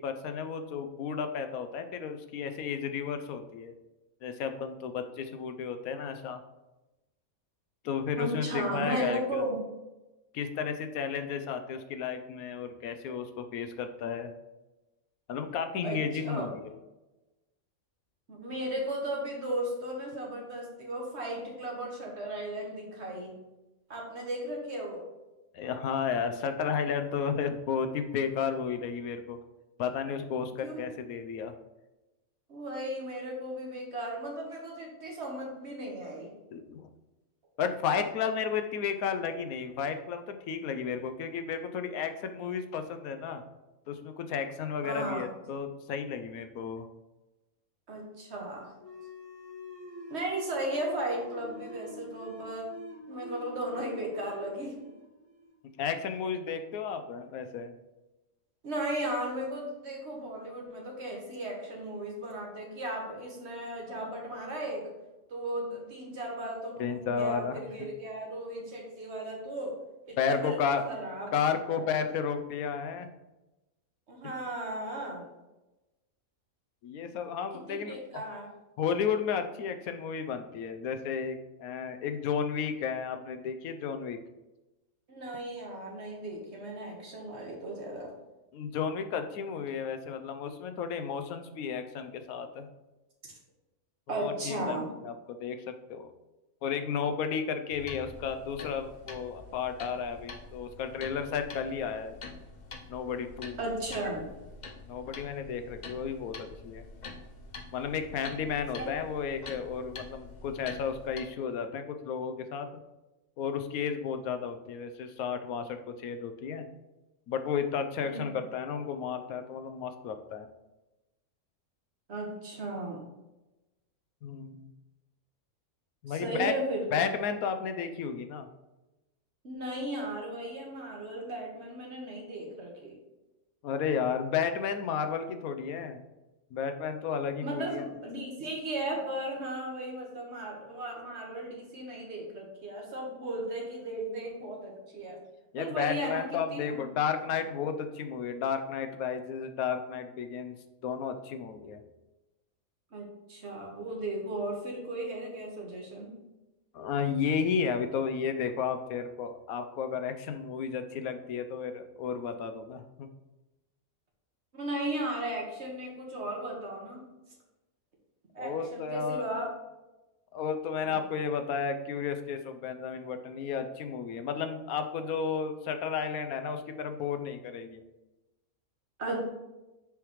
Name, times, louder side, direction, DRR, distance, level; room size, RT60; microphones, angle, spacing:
voice 1, 0.0-3.7 4.2-6.4 7.8-9.4 10.3-14.3 15.3-16.7 25.5-29.4 29.8-31.5 36.5-36.9 37.6-43.4 43.9-46.8 55.8-57.7 66.8-67.9 70.2-70.8 71.3-73.1 74.2-74.3 76.8-78.0 78.8-84.2 88.5-92.7 94.1-96.1 96.6-102.2 102.9-103.6 104.8-106.8 107.7-112.7 113.4-116.7 117.3-120.5 124.2-124.7 126.0-126.5 126.9-128.5 133.6-136.0 136.5-137.8 145.5-150.6 150.8-151.8 156.7-163.1 168.4-169.2 170.3-177.8, left 6 dB, 75° left, 8 dB, 1.1 m, -33 dB
voice 2, 8.2-9.6 15.8-16.5 18.3-23.3 23.9-25.0 30.6-30.9 32.5-36.3 44.8-45.2 47.9-48.7 50.1-52.7 53.0-54.8 58.6-64.9 65.3-69.7 70.1-70.6 70.9-71.3 71.7-71.9 74.1-75.2 77.5-78.5 85.1-88.1 93.2-93.3 94.1-94.9 103.6-104.2 108.8-108.9 118.0-118.2 122.1-123.0 126.1-127.0 129.4-133.0 137.4-145.2 145.6-146.8 152.9-156.1 164.5-167.0 168.3-169.5 170.8-171.1 179.0-179.2, right 1 dB, 50° right, -1 dB, 1.6 m, -36 dB
sound 1, 48.8-56.0, equal, 25° right, 1.3 m, -45 dB
sound 2, 97.7-111.2, left 4 dB, 50° left, 0.5 m, -46 dB
6.7 x 4.9 x 3.1 m, 1.0 s
omnidirectional pair, 1.5 m